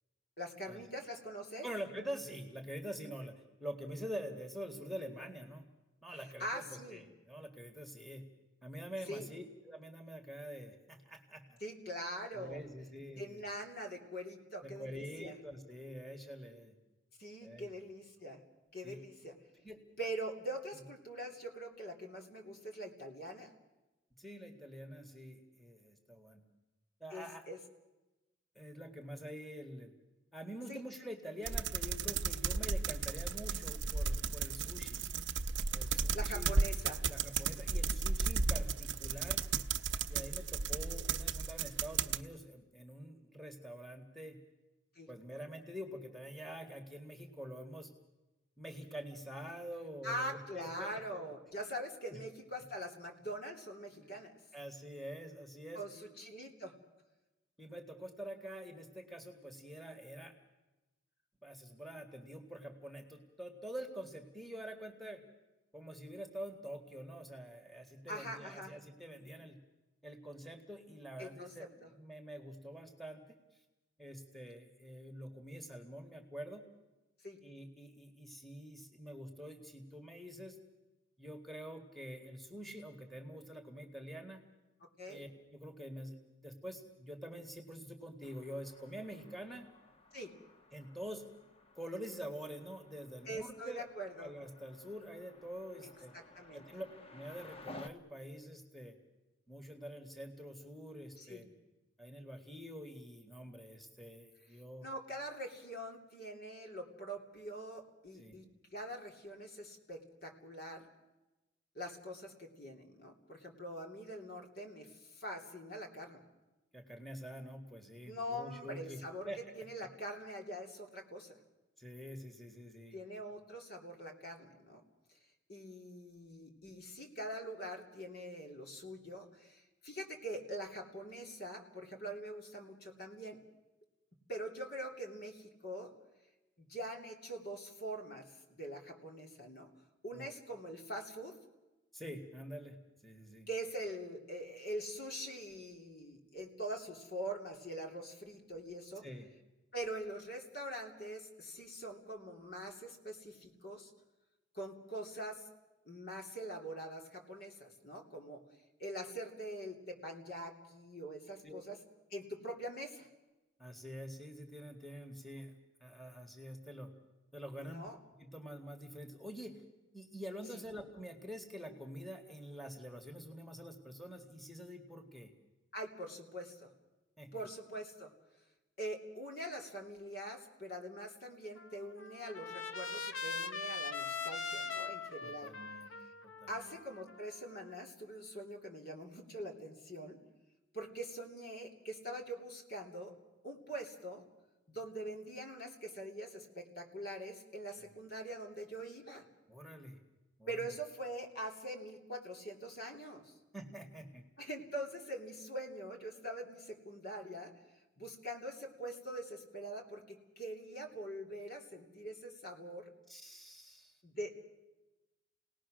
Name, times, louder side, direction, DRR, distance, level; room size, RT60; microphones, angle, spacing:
voice 1, 0.4-1.7 6.4-7.0 9.1-9.3 11.6-12.6 13.1-15.4 17.2-18.4 18.7-19.3 20.0-23.5 27.1-27.6 30.7-30.8 36.1-37.0 44.9-45.1 50.0-54.4 55.7-56.7 68.1-68.7 71.2-71.9 77.2-77.4 84.8-85.2 90.1-90.3 93.2-94.3 96.3-96.6 101.2-101.4 104.8-108.4 108.7-110.9 111.7-116.2 118.1-119.3 119.5-121.3 122.9-124.8 125.5-133.4 134.3-135.9 136.6-139.7 140.0-141.3 143.5-149.1 149.7-153.9 154.5-155.5 155.8-158.4 158.8-161.8 162.1-163.1 167.6-168.0 170.5-170.6 175.7-176.7 177.3-178.1 178.8-185.5 186.5-190.2 190.7-193.1 193.4-194.2 194.7-199.2 200.5-203.3 204.4-207.5 208.0-210.0 210.4-212.9 214.0-214.3, right 1 dB, 55° left, 3 dB, 3.1 m, -44 dB
voice 2, 1.6-5.7 6.0-8.2 8.6-11.6 12.3-13.5 14.6-16.8 17.4-17.9 18.8-19.0 19.6-19.8 24.2-26.4 27.0-27.4 28.6-29.9 30.3-35.0 35.7-36.5 37.1-39.4 40.1-44.4 45.1-47.9 48.6-51.3 52.1-52.2 53.9-54.2 54.5-56.0 57.6-60.3 61.4-65.2 65.7-69.6 70.0-73.4 74.0-76.7 77.4-80.6 81.2-84.4 85.1-89.7 90.7-91.2 91.8-93.9 94.2-96.1 96.5-99.0 99.5-101.5 102.0-104.9 108.2-108.4 116.7-119.0 119.3-119.4 119.8-119.9 121.8-123.0 140.1-140.3 141.9-142.8 143.0-143.5 149.0-149.3 161.4-161.6 163.6-166.9 167.3-167.9 168.2-169.6 169.9-175.3 177.2-177.5 185.2-185.9 186.2-186.8 197.8-197.9 199.5-200.0 200.4-200.7 203.5-204.2 213.1-214.0, equal, ahead, 4 dB, 1.9 m, -47 dB
sound 1, 31.5-42.2, right 4 dB, 65° right, 0.7 m, -34 dB
sound 2, 88.2-97.9, left 2 dB, 30° left, 1.1 m, -56 dB
Trumpet, 181.6-187.7, left 5 dB, 85° left, 1.0 m, -41 dB
29.5 x 18.5 x 6.3 m, 1.1 s
head